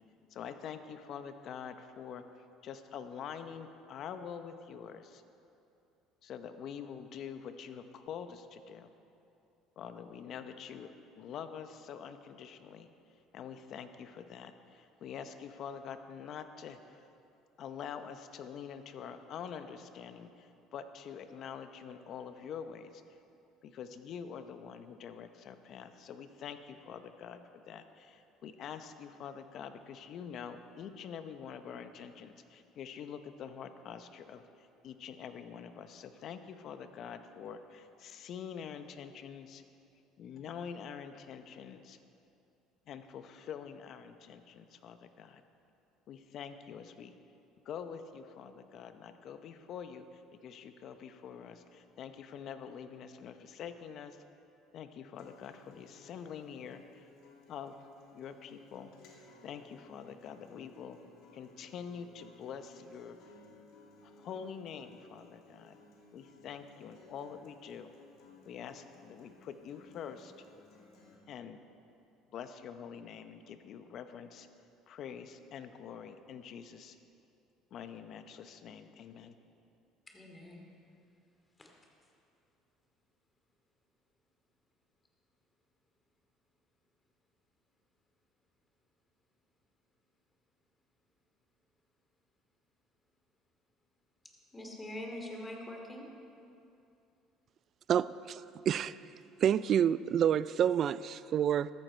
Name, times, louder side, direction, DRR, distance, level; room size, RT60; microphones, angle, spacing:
voice 1, 0.3-2.2 2.6-5.2 6.2-8.9 9.8-12.9 13.3-17.0 17.6-23.0 23.6-39.6 40.2-42.0 42.9-45.4 46.1-47.1 47.6-54.2 54.7-57.1 57.5-57.8 58.1-58.9 59.4-61.0 61.3-63.2 64.0-65.8 66.1-67.9 68.5-70.3 71.3-71.6 72.3-74.5 74.9-77.0 77.7-79.3, left 7 dB, 55° left, 9 dB, 0.8 m, -45 dB
Acoustic guitar, 55.1-71.2, left 3 dB, 70° left, 2.6 m, -59 dB
voice 2, 80.1-80.6 81.6-81.7 94.5-96.1, left 1 dB, 15° left, 0 dB, 2.5 m, -44 dB
voice 3, 97.9-98.9 99.4-101.7, right 9 dB, 45° right, 17 dB, 0.3 m, -28 dB
14.0 x 13.5 x 4.4 m, 2.7 s
cardioid pair, 115°, 0 cm